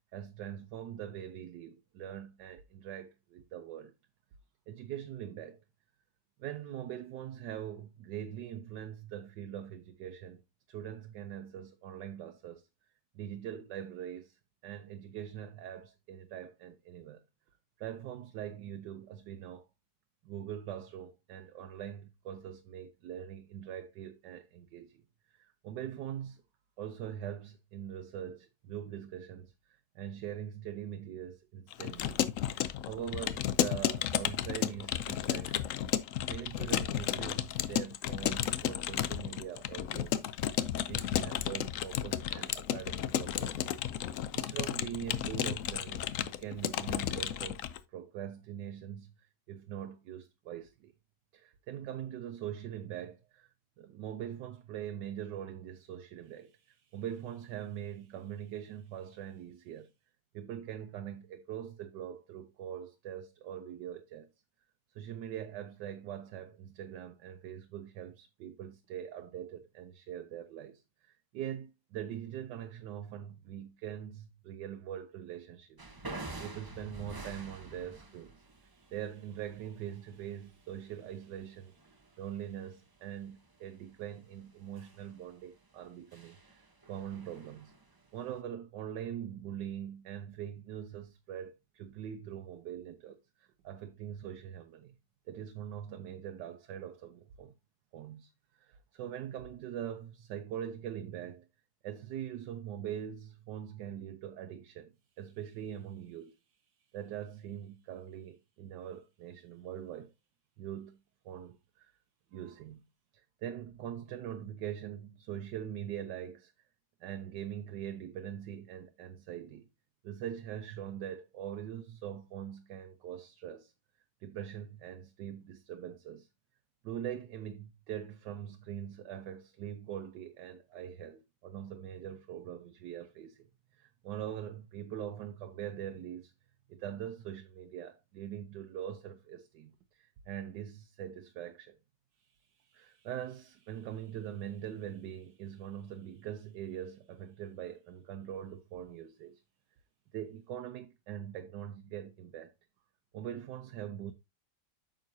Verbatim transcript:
has transformed the way we live, learn, and interact with the world. Educational impact. When mobile phones have greatly influenced the field of education, students can access online classes, digital libraries, and educational apps anytime and anywhere. Platforms like YouTube, as we know, Google Classroom, and online courses make learning interactive and engaging. Mobile phones also helps in research, group discussions, and sharing study materials instantly. However, the downside is distraction. Many students misuse their phones for social media or gaming, which can break focus and academic progress. Instead of being a tool of learning, it can become a source of procrastinations if not used wisely. Then, coming to the social impact, mobile phones play a major role in this social impact. Mobile phones have made communication faster and easier. People can connect across the globe through calls, text, or video chats. Social media apps like WhatsApp, Instagram, and Facebook helps people stay updated and share their lives. Yet, the digital connection often weakens real-world relationships. People spend more time on their screens. They are interacting face to face, social isolation, loneliness, and a decline in emotional bonding are becoming common problems. Moreover, online bullying and fake news has spread quickly through mobile networks, affecting social harmony. That is one of the major dark side of the pho- phones. So, when coming to the psychological impact, excessive use of mobile phones can lead to addiction, especially among youth that are seen currently in our nation worldwide. Youth phone using. Then constant notification, social media likes, and gaming create dependency and anxiety. Research has shown that overuse of phones can cause stress, depression, and sleep disturbances. Blue light emitted from screens affects sleep quality and eye health, one of the major problems which we are facing. Moreover, people often compare their lives with other social media, leading to low self esteem and dissatisfaction. Whereas, when coming to the mental well being, is one of the biggest areas affected by uncontrolled phone usage. The economic and technological impact. Mobile phones have boosted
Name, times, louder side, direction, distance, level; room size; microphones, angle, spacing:
voice 1, 0.1-3.9 4.7-5.6 6.4-10.4 10.7-12.7 13.1-17.2 17.8-19.7 20.2-25.0 25.3-26.4 26.8-35.8 36.3-47.6 47.9-50.9 51.3-59.9 60.3-64.3 64.9-75.9 76.4-87.8 88.1-94.9 95.3-97.5 97.9-101.5 101.8-106.4 106.9-110.1 110.6-111.0 111.2-111.9 112.3-112.9 113.1-116.7 117.0-119.7 120.0-123.7 124.2-126.3 126.8-136.3 136.7-141.8 142.2-149.4 150.1-152.5 153.1-154.1, right 10 dB, 80° right, 1.3 m, -43 dB
Keyboard (musical) / Computer keyboard, 31.7-47.8, left 10 dB, 70° left, 0.7 m, -33 dB
sound 1, 75.8-88.4, right 2 dB, 30° right, 0.4 m, -49 dB
8.9 x 6.5 x 2.6 m
omnidirectional pair, 1.9 m